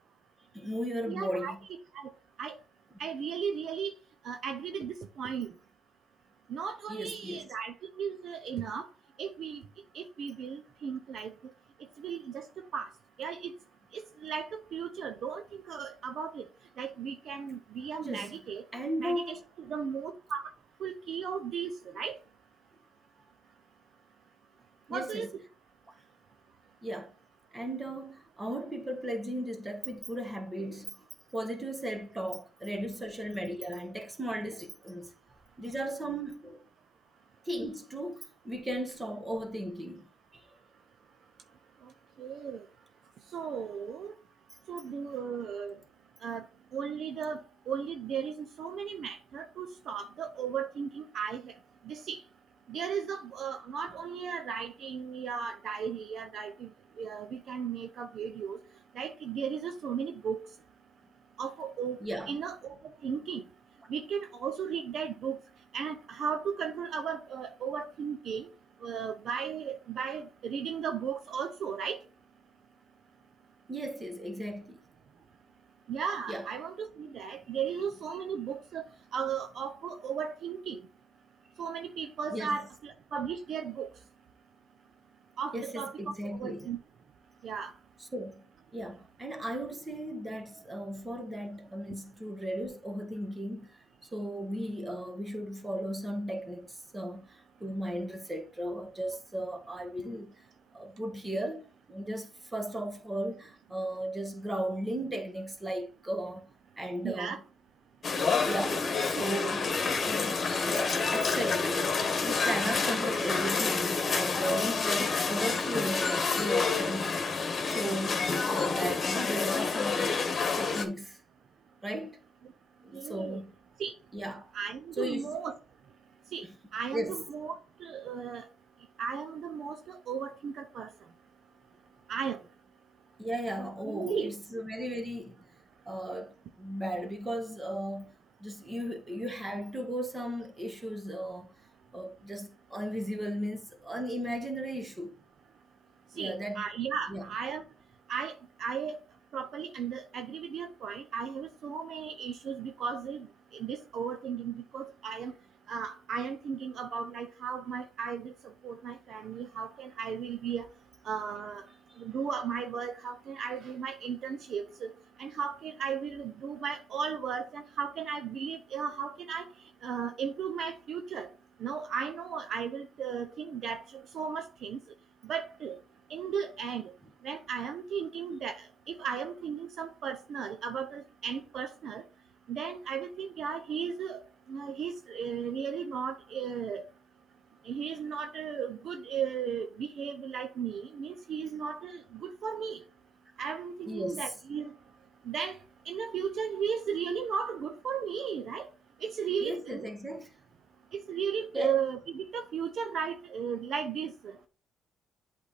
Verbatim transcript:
to move your Yeah, body. right. I, I, I really, really uh, agree with this point. Not Yes, only yes. writing is uh, enough. If we, if we will think like it will just a past. Yeah, it's it's like a future. Don't think uh, about it. Like we can, we are Yes. meditate. And uh, Meditation is the most powerful key of this, right? What yes, do you yes. think? Yeah, and uh, our people pledging distract with good habits, positive self-talk, reduce social media, and take small decisions. These are some things to we can stop overthinking. Okay. So, so do uh, uh, only the only there is so many method to stop the overthinking. I have this see. There is a uh, not only a writing, yeah, diary, yeah, writing. Uh, we can make a videos. Like there is a so many books of o- Yeah, in a overthinking. We can also read that books and how to control our uh, overthinking uh, by by reading the books also, right? yes, yes, exactly. Yeah, Yeah, I want to see that there is so many books uh, uh, of uh, overthinking. So many people are yes, publish their books of the yes, yes, topic of exactly. overthinking. Yeah. So, yeah, and I would say that's uh, for that um, is to reduce overthinking. So we uh, we should follow some techniques uh, to mind reset. Uh, just uh, I will uh, put here. Just first of all, uh, just grounding techniques like uh, and uh, Yeah. yeah. So accept you cannot control everything and uh, we face other feelings, emotions. So uh, that there are some techniques, right? Okay. So See, yeah. I am So the if most. See, I am the yes, most. Uh, I am the most overthinker person. I am. yeah, yeah. Oh, Really? it's very, very uh, bad because uh, just you you have to go some issues. Uh, uh, just invisible means unimaginary issue. Yeah, See, that uh, yeah, yeah. I am. I I properly under agree with your point. I have so many issues because of this overthinking. Because I am. Uh, I am thinking about like how my I will support my family. How can I will be uh, do my work? How can I do my internships? And how can I will do my all works? And how can I believe? Uh, how can I uh, improve my future? No, I know I will uh, think that so much things, but in the end, when I am thinking that if I am thinking some personal about this and personal, then I will think, yeah, he's uh, he's uh, really not uh, he is not a good uh, behave like me, means he is not uh, good for me. I am thinking that Yes, he is, then in the future he is really not good for me, right? It's really yes, yes, exactly. it's really Yeah, uh, predict the future, right? Uh, like this.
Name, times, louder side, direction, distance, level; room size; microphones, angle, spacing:
voice 1, 0.5-1.7 6.9-7.5 18.0-18.3 18.7-19.4 24.9-25.3 26.8-27.1 27.5-31.0 31.3-35.1 35.6-36.7 37.4-40.1 40.3-40.4 62.0-62.4 73.7-74.8 76.3-76.5 82.3-82.6 85.5-86.7 88.0-88.4 88.7-100.5 100.7-106.5 106.8-107.4 108.3-109.7 110.0-111.6 112.2-117.3 117.6-120.2 120.5-121.2 121.8-122.2 122.8-123.5 124.1-124.5 125.0-125.4 126.9-127.2 133.2-135.5 135.8-138.1 138.4-141.5 141.9-145.1 146.1-146.6 147.1-147.3 193.9-194.2 199.4-200.3 201.5-201.8, right 1 dB, 20° right, 1.7 m, -36 dB
voice 2, 1.1-1.5 1.9-2.1 2.4-2.6 3.0-3.9 4.2-5.5 6.5-8.9 9.2-9.6 9.9-11.5 12.0-12.5 12.7-12.9 13.2-13.5 13.9-16.5 16.8-18.6 19.0-20.4 20.8-22.2 24.9-25.3 42.2-42.6 43.3-44.1 44.7-45.8 46.2-46.4 46.7-47.4 47.7-51.5 51.9-52.2 52.7-56.7 57.0-58.6 58.9-60.4 61.4-62.0 62.3-62.8 63.0-63.4 63.9-65.4 65.7-68.5 68.8-72.0 75.9-78.8 79.1-80.8 81.6-83.9 85.4-85.9 86.3-86.8 87.4-87.7 107.0-107.4 122.9-123.4 123.8-123.9 124.5-125.5 126.3-126.4 126.7-128.4 129.0-130.9 132.1-132.4 133.8-134.3 146.2-147.6 148.1-149.0 149.3-153.3 153.5-155.3 155.7-160.7 161.0-161.6 162.0-164.9 165.2-169.5 169.8-171.3 171.6-174.8 175.2-175.8 176.1-176.9 177.2-182.0 182.5-184.2 184.5-186.8 187.6-192.8 193.4-194.7 195.3-195.6 195.9-198.7 199.0-199.9 200.9-204.5, right 7 dB, 65° right, 0.7 m, -36 dB
sound 1, 108.0-120.9, left 4 dB, 45° left, 1.3 m, -29 dB
8.2 x 3.5 x 4.1 m
cardioid pair, 90°, 0 cm